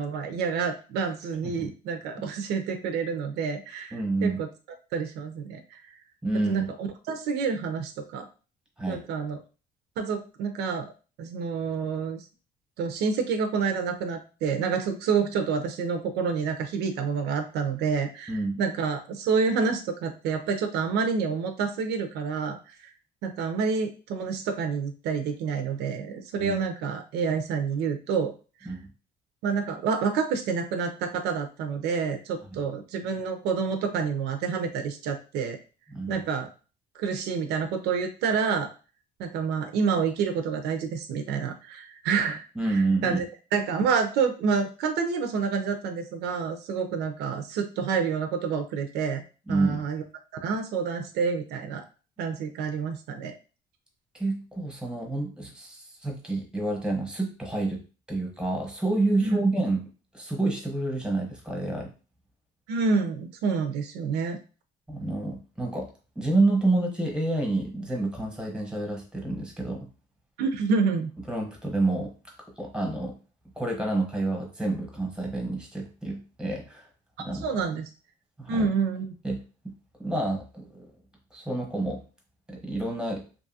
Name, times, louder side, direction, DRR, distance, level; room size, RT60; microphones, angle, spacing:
voice 1, 0.0-4.5 4.9-5.8 6.5-8.3 8.9-9.4 10.0-10.9 11.2-12.2 12.8-22.6 23.2-28.3 28.6-28.7 29.4-35.6 36.1-36.5 37.0-38.7 39.2-43.3 43.5-49.2 49.5-50.0 50.4-51.8 52.2-53.3 59.2-59.3 62.7-64.4 70.4-71.1 77.4-77.9 78.5-79.1, right 5 dB, 80° right, 7 dB, 0.5 m, -28 dB
voice 2, 3.9-4.4 6.2-6.7 8.8-9.0 18.3-18.6 26.4-26.5 28.7-28.9 35.9-36.2 42.5-43.2 49.5-49.8 54.1-57.8 58.1-59.9 60.1-61.9 64.9-65.9 66.2-69.9 71.3-72.1 72.6-73.1 73.6-76.9 77.2-77.5 78.4-78.7 79.2-79.4 80.0-80.9 81.3-82.0 82.5-83.2, right 2 dB, 5° right, 1 dB, 0.9 m, -28 dB
2.6 x 2.4 x 2.6 m, 0.35 s
cardioid pair, 110°, 17 cm